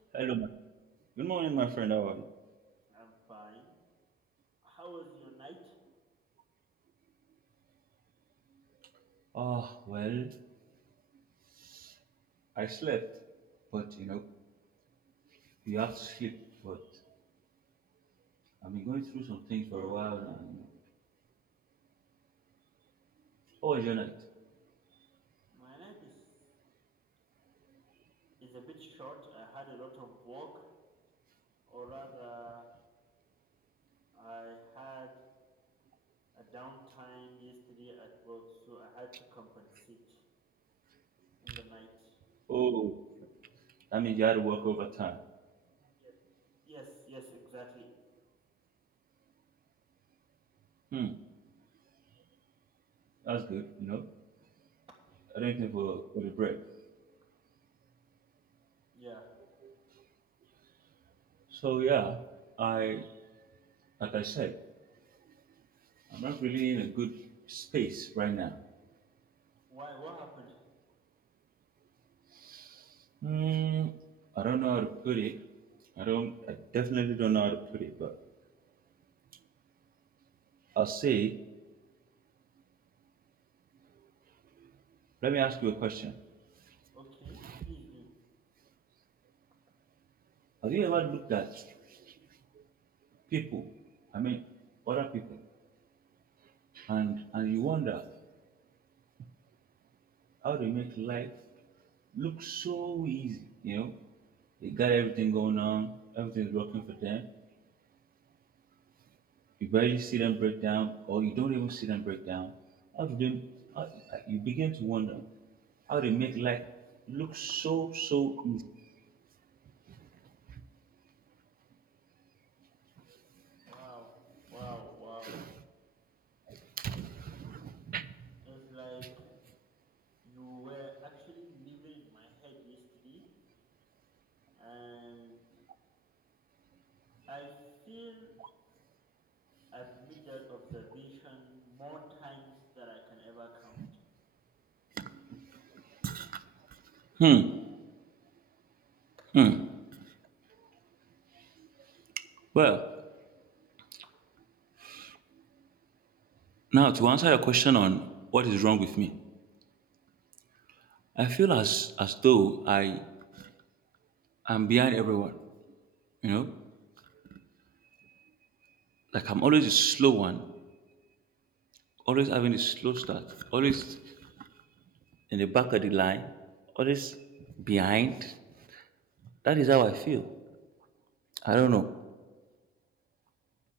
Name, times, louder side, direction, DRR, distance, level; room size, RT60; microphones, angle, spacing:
voice 1, 0.1-0.5 1.2-2.2 9.3-10.3 11.6-11.9 12.6-13.1 13.7-14.2 15.7-16.3 16.6-16.8 18.6-20.6 23.6-24.1 41.5-41.6 42.5-42.9 43.9-45.2 50.9-51.2 53.2-54.0 55.3-56.6 61.5-62.2 62.6-63.1 64.0-64.5 66.1-67.1 67.5-68.6 72.4-72.8 73.2-73.9 74.3-75.4 76.0-78.2 80.8-81.4 85.2-86.1 87.4-87.7 90.6-91.7 93.3-93.7 94.1-94.4 94.9-95.4 96.7-98.0 100.4-101.3 102.1-103.9 104.6-107.2 109.6-112.5 112.9-113.4 113.7-115.2 115.9-116.7 117.1-118.6 125.2-125.4 126.5-128.1 143.8-143.9 145.0-145.6 146.0-146.4 147.2-147.8 149.3-149.6 151.4-151.5 152.2-152.3 152.5-152.8 153.9-154.0 154.8-155.2 156.7-158.1 158.3-159.1 161.2-163.0 163.3-163.5 164.4-165.3 166.2-166.5 169.1-170.4 172.1-174.5 175.3-176.3 176.8-177.2 177.7-178.4 178.7-178.8 179.4-180.3 181.4-181.9, right 8 dB, 45° right, 16 dB, 0.6 m, -29 dB
voice 2, 2.9-3.8 4.6-5.8 19.7-20.5 25.5-26.2 28.4-30.7 31.7-32.7 34.1-35.1 36.3-40.2 41.4-42.2 45.8-46.1 46.7-47.9 58.9-59.3 69.7-70.7 86.9-87.4 87.6-88.1 123.7-124.1 124.5-125.4 128.4-129.4 130.2-133.2 134.6-135.4 137.3-137.5 137.8-138.3 139.7-143.8, right 2 dB, 30° right, -1 dB, 3.0 m, -50 dB
9.6 x 5.8 x 8.5 m, 1.3 s
cardioid pair, 90°, 20 cm